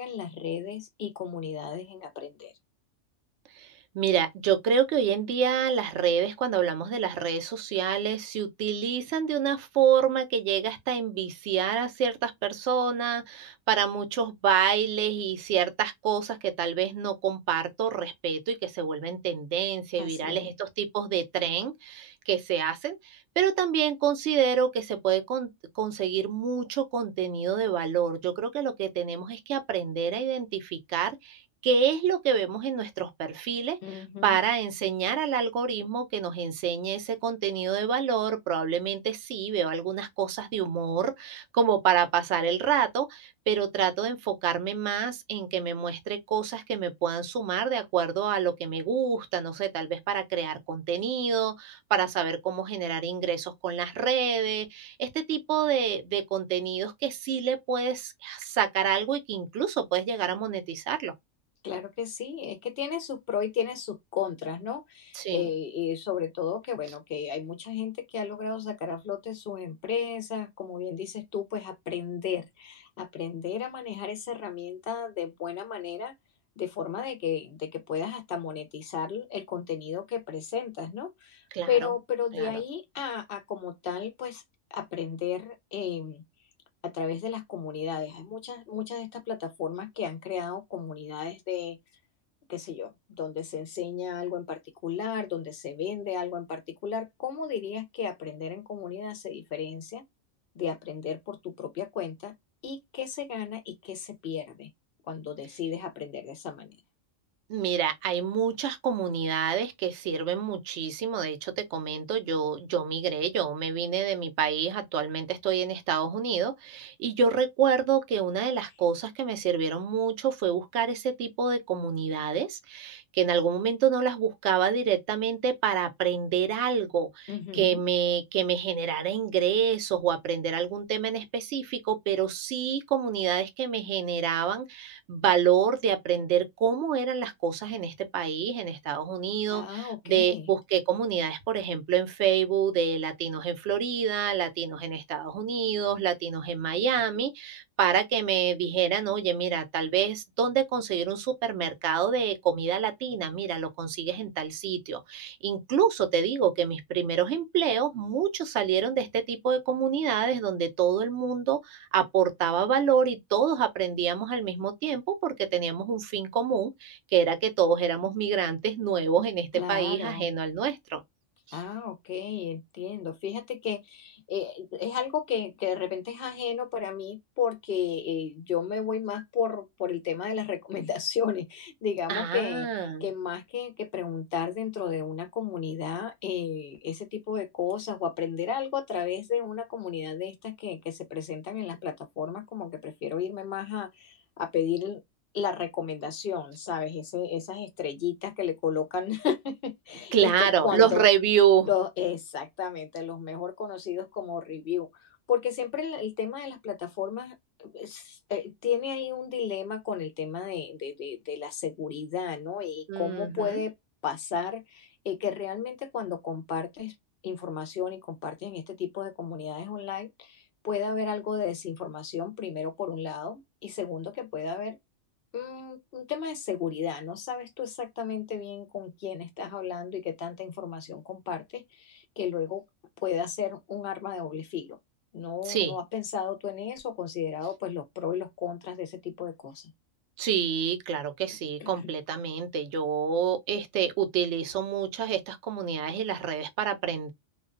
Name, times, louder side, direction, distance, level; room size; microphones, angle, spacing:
voice 1, 0.0-2.5 20.0-20.5 33.8-34.4 61.6-76.1 76.6-84.4 84.7-86.2 86.8-91.8 92.5-100.0 100.6-102.3 102.6-104.7 105.1-106.7 127.3-127.8 139.5-140.5 169.5-170.3 171.5-195.0 195.3-201.0 201.7-207.3 207.6-213.7 214.0-216.9 217.2-224.8 225.3-232.6 233.0-234.8 235.1-239.7 241.6-241.7, left 8 dB, 60° left, 0.6 m, -33 dB
voice 2, 3.9-25.5 25.8-61.1 65.1-65.4 81.5-81.7 82.3-82.5 107.5-171.0 171.5-171.6 182.1-183.1 200.1-201.7 212.9-213.6 235.5-235.7 240.2-247.1, right 8 dB, 70° right, 0.8 m, -27 dB
2.4 x 2.2 x 2.3 m
omnidirectional pair, 1.2 m